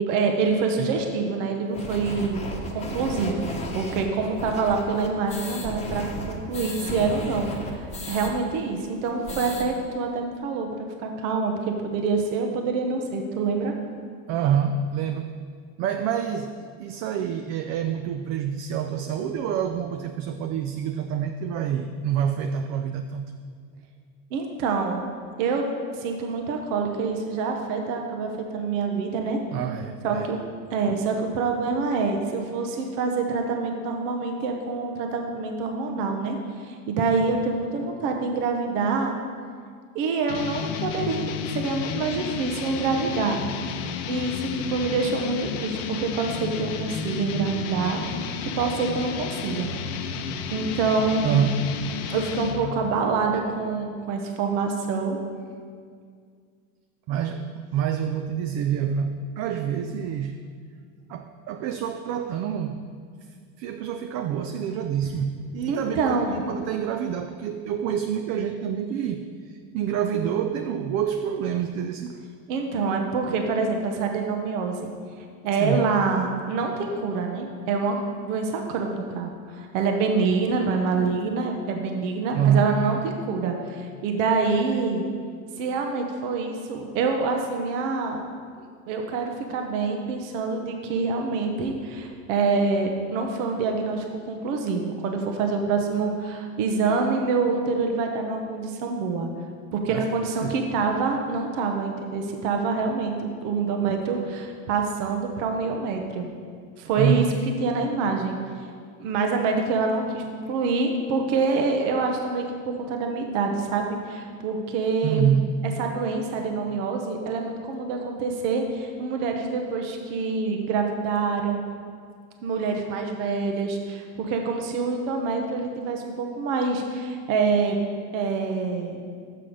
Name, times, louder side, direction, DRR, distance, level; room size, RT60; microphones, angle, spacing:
voice 1, 0.1-2.4 2.7-11.5 11.8-13.7 24.3-25.1 25.4-25.7 25.9-29.4 30.0-30.4 30.7-39.2 39.9-43.4 43.7-43.8 44.1-48.0 48.6-50.3 50.5-51.4 52.1-55.2 65.7-66.4 72.5-74.9 75.4-85.0 85.6-88.2 88.6-99.3 99.7-106.3 106.8-107.2 107.6-108.4 109.0-115.3 115.8-121.7 122.4-127.8 128.1-129.0, right 4 dB, 65° right, 3 dB, 1.0 m, -26 dB
sound 1, 1.7-8.3 8.6-8.7 9.0-9.7, left 1 dB, 15° left, 1.0 m, -34 dB
voice 2, 14.3-15.4 15.8-23.3 29.5-30.3 51.2-51.6 57.1-60.4 61.1-62.9 63.6-72.3 75.6-75.9 82.3-82.8 99.9-100.6 107.0-107.4 115.0-115.6, right 8 dB, 40° right, 7 dB, 0.4 m, -27 dB
sound 2, 40.3-52.8, left 7 dB, 65° left, 0.7 m, -32 dB
6.9 x 5.7 x 6.3 m, 2.1 s
supercardioid pair, 120°, 40 cm